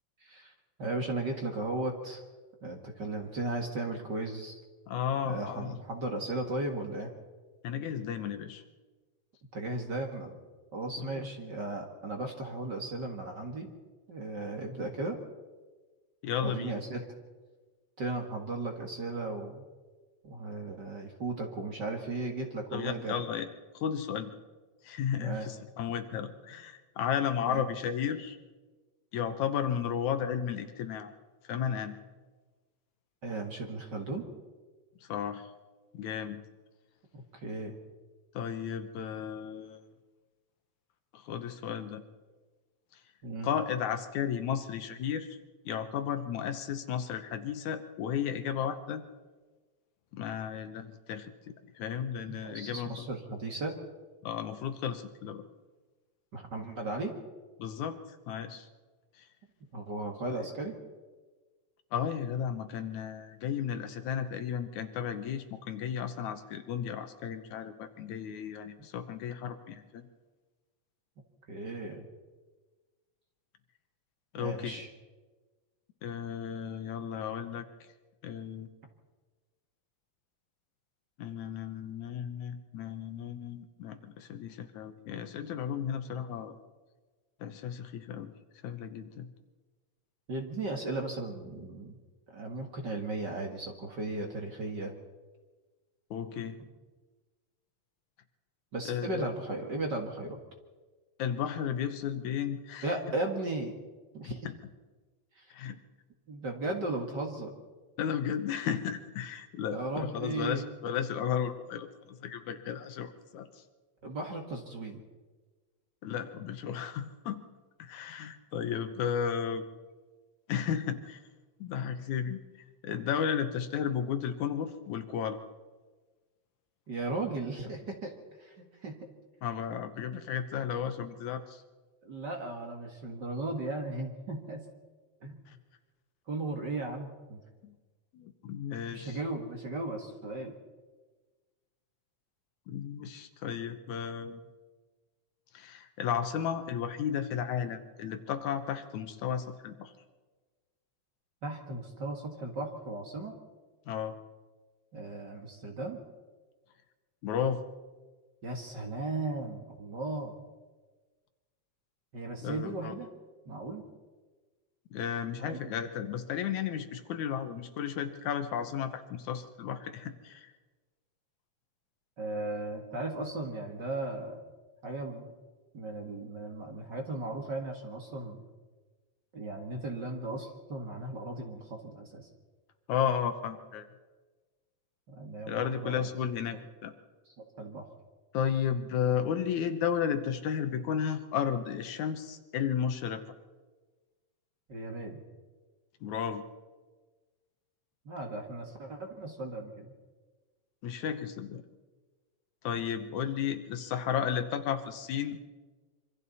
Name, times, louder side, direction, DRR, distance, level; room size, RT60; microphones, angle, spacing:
voice 1, 0.2-0.5 0.8-2.2 2.6-4.6 5.2-7.1 9.5-10.4 10.7-13.7 14.1-15.2 16.4-17.0 18.0-19.6 20.2-23.3 25.2-25.5 27.5-27.6 33.2-34.2 37.4-37.8 43.2-43.5 52.3-53.8 56.3-57.1 59.7-60.8 71.5-72.1 74.4-74.9 90.3-92.0 92.3-94.9 98.7-100.4 102.8-103.7 104.1-104.5 105.4-105.5 106.3-107.6 109.7-110.6 114.0-115.0 126.9-129.0 132.0-134.7 135.2-135.4 136.3-137.4 138.9-140.6 151.4-153.4 154.9-156.0 158.4-160.3 162.1-163.1 163.5-163.8 165.4-165.7 172.2-174.4 174.8-175.3 175.7-178.4 179.3-182.3 185.1-186.1 187.4-187.9 194.7-195.2 198.1-199.9, right 2 dB, 40° right, 3 dB, 2.0 m, -36 dB
voice 2, 4.9-5.8 7.6-8.6 11.0-11.2 16.2-16.7 22.7-23.5 23.7-24.3 24.8-28.4 29.1-31.1 31.4-32.0 35.0-35.5 35.9-36.4 38.3-39.8 41.1-42.0 43.4-45.4 45.7-49.0 50.1-53.1 54.2-55.4 57.6-58.0 58.3-58.7 59.2-59.3 60.3-60.5 61.9-70.0 74.3-74.8 76.0-77.7 78.2-78.7 81.2-86.6 87.4-88.3 88.6-89.3 96.1-96.6 98.9-99.3 101.2-102.9 104.2-104.3 105.5-105.8 108.0-113.5 116.0-117.4 117.8-119.6 120.5-121.2 121.6-122.4 122.8-125.4 129.4-131.6 135.5-135.6 137.6-137.8 138.1-139.2 142.7-144.4 145.5-149.9 153.9-154.2 157.2-157.6 162.4-163.0 164.9-170.5 182.9-183.9 185.5-186.9 188.3-193.2 196.0-196.5 200.8-201.6 202.6-205.4, left 8 dB, 70° left, 8 dB, 2.3 m, -33 dB
26.5 x 24.5 x 4.2 m, 1.3 s
omnidirectional pair, 3.6 m